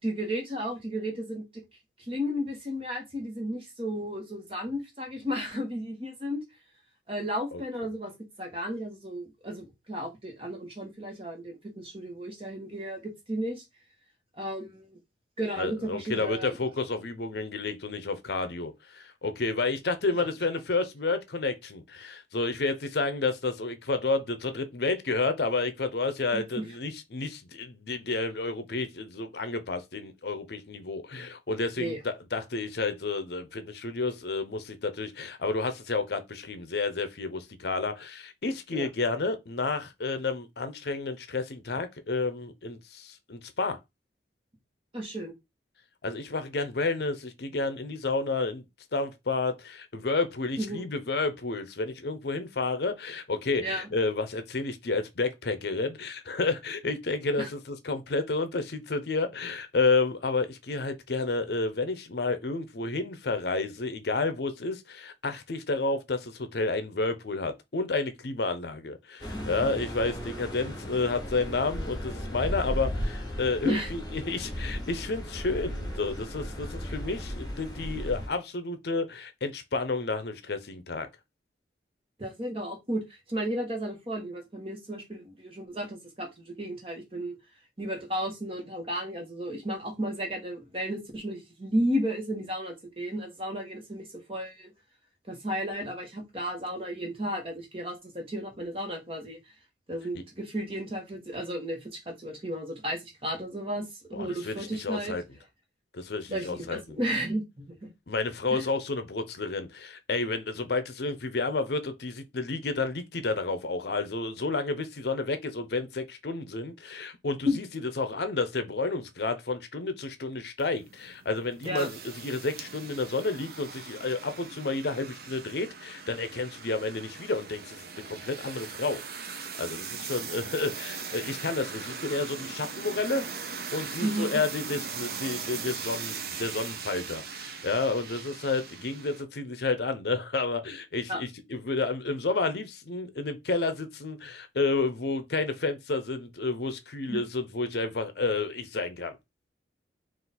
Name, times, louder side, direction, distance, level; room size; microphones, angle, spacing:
voice 1, 0.0-1.6 2.1-6.4 7.1-8.1 8.4-13.6 14.4-15.0 15.4-16.6 20.1-20.3 26.3-26.6 31.8-32.0 38.7-38.9 44.9-45.3 50.6-50.9 53.6-53.9 57.4-57.5 73.6-73.9 82.2-87.3 87.8-94.7 95.3-99.4 99.9-105.1 106.3-107.9 108.5-108.7 117.4-117.6 121.6-121.9 134.0-134.3 141.1-141.2 147.1-147.2, equal, 30° right, 1.2 m, -33 dB
voice 2, 15.6-43.8 46.0-48.7 48.9-81.1 104.1-105.2 105.9-106.8 108.1-117.7 118.0-129.0 129.3-133.3 133.7-149.2, left 3 dB, 60° left, 0.6 m, -30 dB
sound 1, 69.2-78.3, equal, 25° left, 1.3 m, -35 dB
sound 2, 120.6-139.2, right 6 dB, 55° right, 0.5 m, -40 dB
3.8 x 2.5 x 4.1 m
head